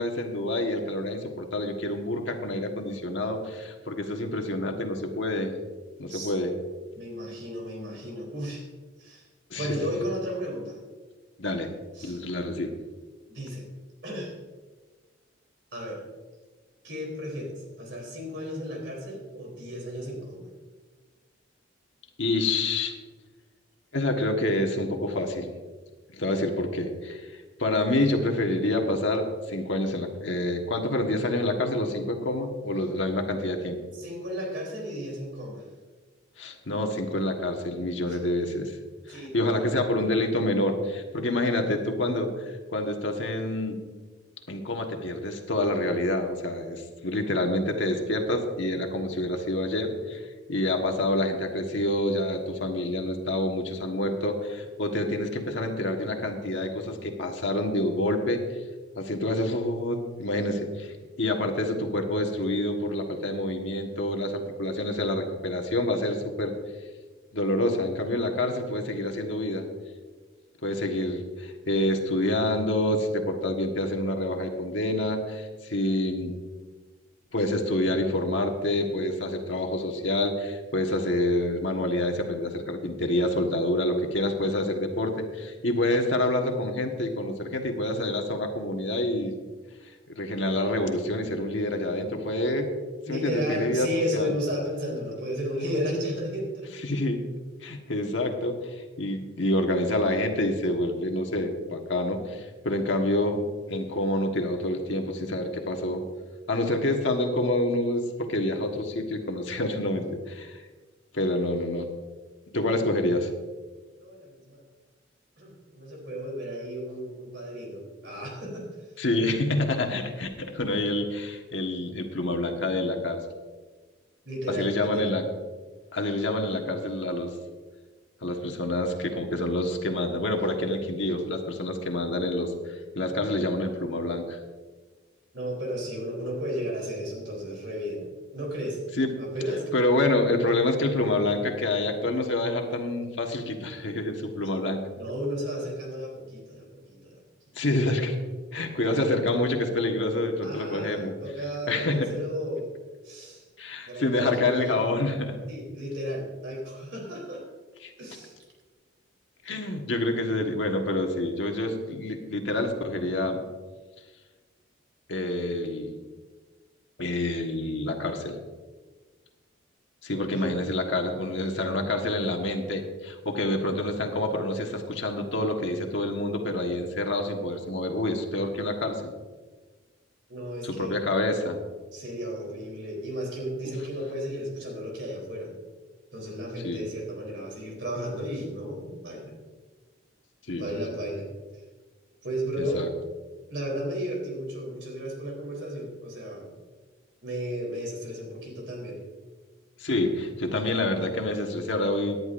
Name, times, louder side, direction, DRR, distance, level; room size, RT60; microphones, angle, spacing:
voice 1, 0.0-5.5 6.0-6.5 9.5-9.8 11.4-11.7 12.0-12.7 22.2-22.9 23.9-25.5 26.1-27.2 27.6-33.8 36.4-38.7 39.1-42.3 42.7-43.8 44.5-50.2 50.5-58.4 59.0-66.5 67.3-69.7 70.6-76.4 77.3-89.3 90.1-92.7 93.1-93.9 94.1-94.3 96.8-97.2 97.6-98.6 99.0-106.0 106.5-110.6 111.1-111.9 112.5-113.3 119.0-123.2 124.6-125.2 125.9-127.3 128.2-134.4 139.0-139.1 139.7-144.8 147.5-148.1 148.5-151.1 151.7-152.1 153.6-155.3 157.8-157.9 159.4-163.4 165.1-166.0 167.0-168.4 170.0-179.1 180.6-181.6 186.6-186.8 190.5-190.8 192.6-192.9 199.8-202.2, left 1 dB, 70° left, 3 dB, 1.4 m, -27 dB
voice 2, 7.0-8.6 9.0-9.3 9.6-10.8 12.0-12.2 13.3-13.6 14.0-14.3 15.7-16.0 16.8-17.5 17.8-20.5 33.9-35.7 38.1-38.2 39.1-39.7 93.0-96.7 114.0-114.6 115.4-118.9 124.3-125.1 135.3-138.1 138.3-138.8 139.2-139.6 144.9-147.2 150.4-153.4 153.9-154.9 155.5-157.4 158.0-158.3 170.2-170.6 180.3-181.0 181.9-185.5 186.1-189.4 190.6-191.3 192.2-192.8 193.5-196.5 197.2-199.0, equal, 65° right, -1 dB, 3.5 m, -34 dB
18.0 x 10.5 x 2.6 m, 1.3 s
head